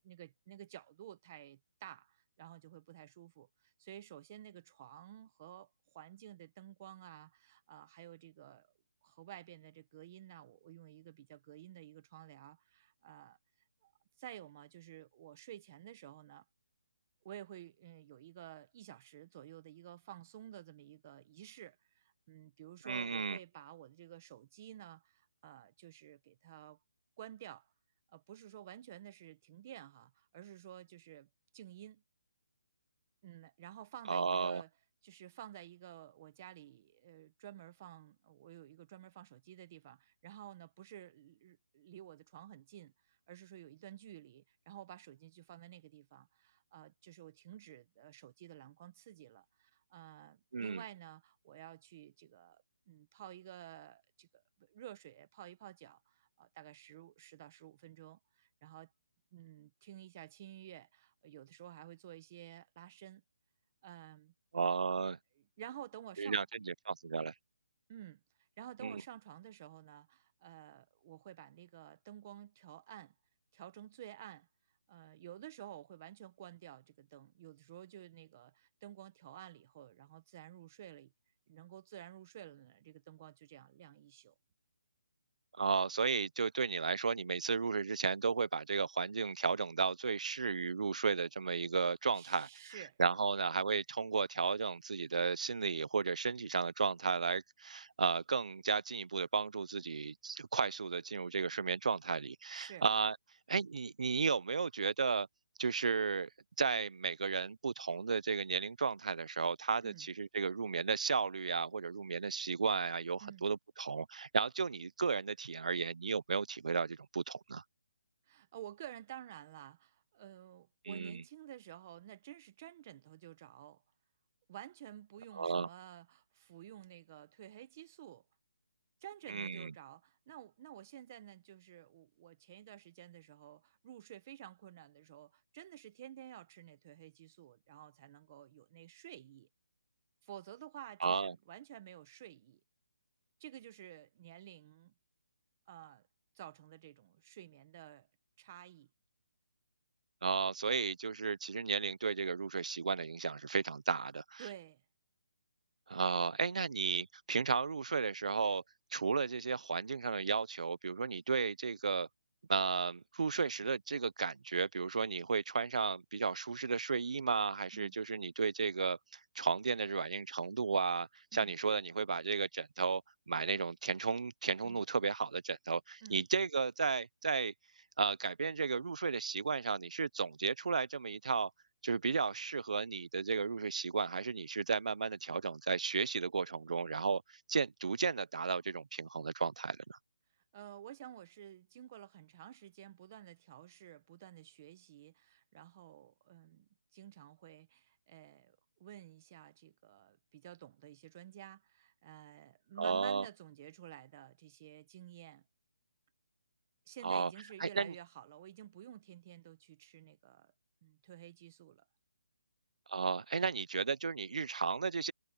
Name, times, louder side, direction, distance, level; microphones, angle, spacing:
voice 1, 0.0-8.7 9.0-13.4 13.8-13.9 14.2-16.4 17.2-26.8 27.2-27.7 28.1-32.0 33.2-34.7 35.0-58.9 59.3-63.2 63.8-64.3 65.6-66.4 67.9-68.2 68.6-73.1 73.5-74.5 74.9-81.1 81.5-84.3 92.1-93.0 102.5-102.8 109.8-110.1 113.2-113.4 118.3-123.8 124.5-128.2 129.0-139.5 140.2-142.6 143.4-144.9 145.7-146.1 146.3-148.1 148.4-148.9 154.4-154.8 167.7-167.9 171.3-171.5 174.6-174.8 176.0-176.2 190.5-205.4 206.9-210.5 210.8-211.8, right 12 dB, 20° right, 0.8 m, -52 dB
voice 2, 22.8-23.4 34.1-34.6 50.5-50.8 64.5-65.2 66.2-67.3 68.8-69.0 85.6-103.2 103.5-105.3 105.6-106.3 106.6-117.6 120.8-121.2 125.3-125.7 129.3-129.7 141.0-141.3 150.2-154.5 155.9-158.6 158.9-162.1 162.5-173.0 173.3-177.5 178.0-181.5 181.8-190.0 202.8-203.3 207.0-207.3 207.6-207.9 212.9-215.1, right 5 dB, 65° right, 0.4 m, -34 dB
hypercardioid pair, 180°, 4 cm